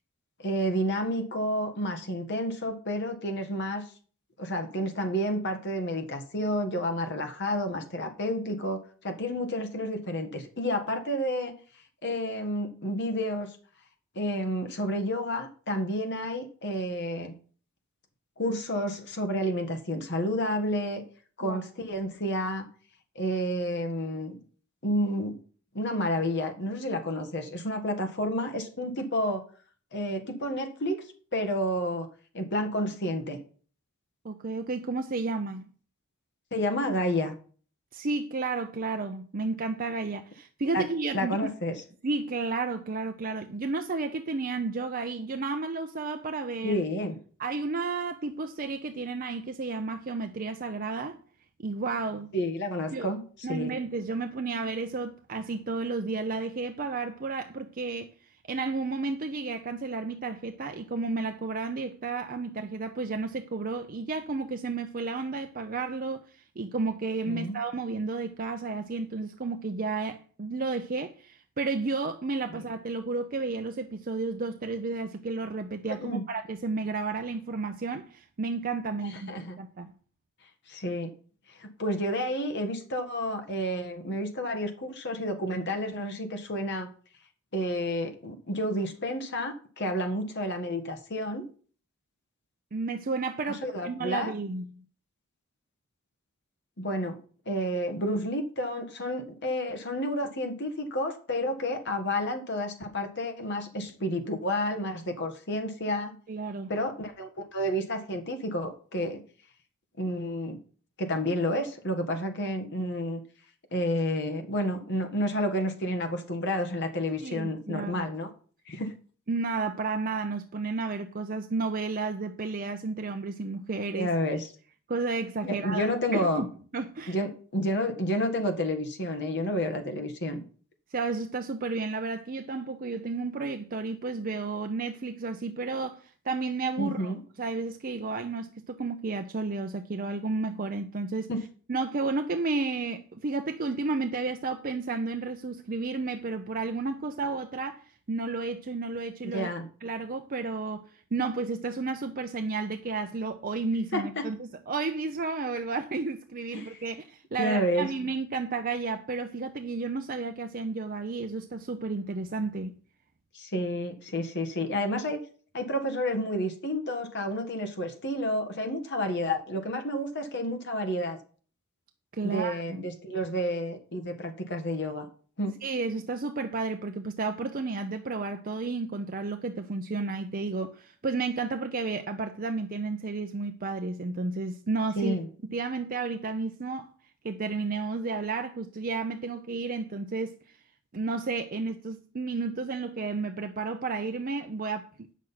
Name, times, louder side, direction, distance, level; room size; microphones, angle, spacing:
voice 1, 0.4-3.8 4.4-11.5 12.0-13.5 14.1-17.3 18.4-21.0 21.4-22.7 23.1-24.4 24.8-25.3 25.7-29.4 29.9-31.0 31.3-32.1 32.3-33.4 36.5-37.3 40.7-40.8 41.1-41.8 46.6-47.2 52.3-53.2 53.5-53.7 67.3-67.6 72.5-72.6 76.0-76.2 79.0-79.6 80.7-81.1 81.6-86.9 87.5-91.4 93.5-94.3 96.8-97.2 97.4-106.1 106.7-109.2 110.0-110.6 111.0-113.2 113.7-118.3 118.7-118.9 123.9-124.5 125.4-126.4 127.1-130.4 136.8-137.2 141.3-141.4 149.2-149.7 153.9-154.3 156.5-156.8 157.4-157.9 163.3-165.2 165.5-171.2 172.2-175.1 175.4-175.6 184.9-185.3, equal, 55° left, 1.7 m, -30 dB
voice 2, 34.2-35.7 37.9-41.5 42.0-46.8 47.4-51.2 51.6-52.3 52.9-53.1 53.4-58.1 58.5-79.3 79.6-79.9 92.7-94.7 106.3-106.7 117.2-118.1 119.3-124.1 124.9-126.5 126.7-127.2 130.9-141.3 141.7-149.5 149.8-162.7 172.1-172.8 175.6-185.2 185.5-186.9 187.2-190.6 190.9-195.1, right 3 dB, 40° right, 0.6 m, -32 dB
9.2 x 6.3 x 5.7 m
head